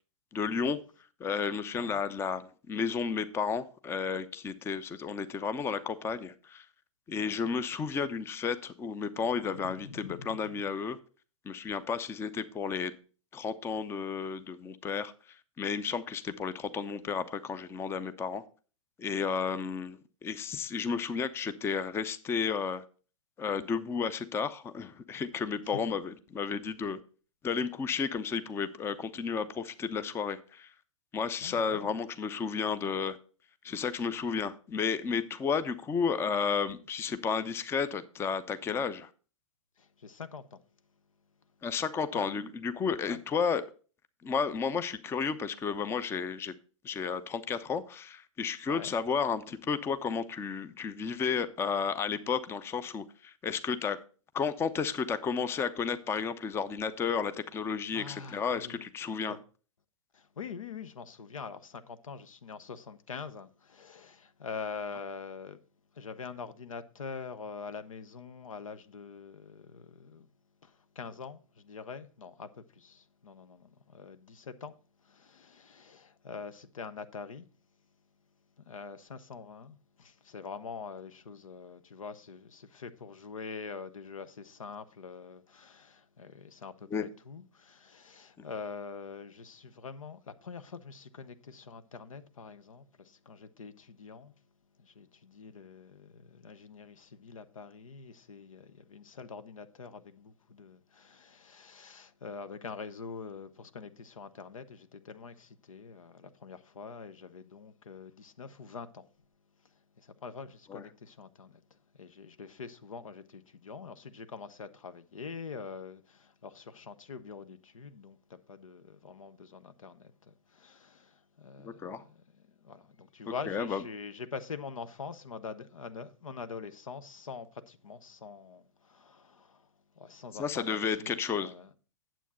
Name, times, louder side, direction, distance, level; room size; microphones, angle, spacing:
voice 1, 0.3-0.8 1.2-6.7 7.1-11.0 11.5-12.9 13.3-15.1 15.6-18.4 19.0-22.8 23.4-27.0 27.4-30.7 31.1-33.2 33.6-39.1 41.6-43.6 44.2-46.5 46.8-54.0 54.3-59.4 86.9-87.0 110.7-110.8 121.6-122.0 123.5-123.8 130.4-131.5, left 6 dB, 15° left, 0.5 m, -32 dB
voice 2, 9.5-10.5 25.7-25.8 31.4-31.9 38.7-38.9 39.8-40.6 42.1-42.3 43.1-43.2 48.7-49.0 57.9-58.9 59.3-59.4 60.1-65.6 65.9-70.3 70.6-77.5 78.6-94.3 94.8-109.1 109.6-131.7, left 5 dB, 80° left, 0.8 m, -45 dB
9.1 x 7.6 x 4.2 m
figure-of-eight pair, 110°, 17 cm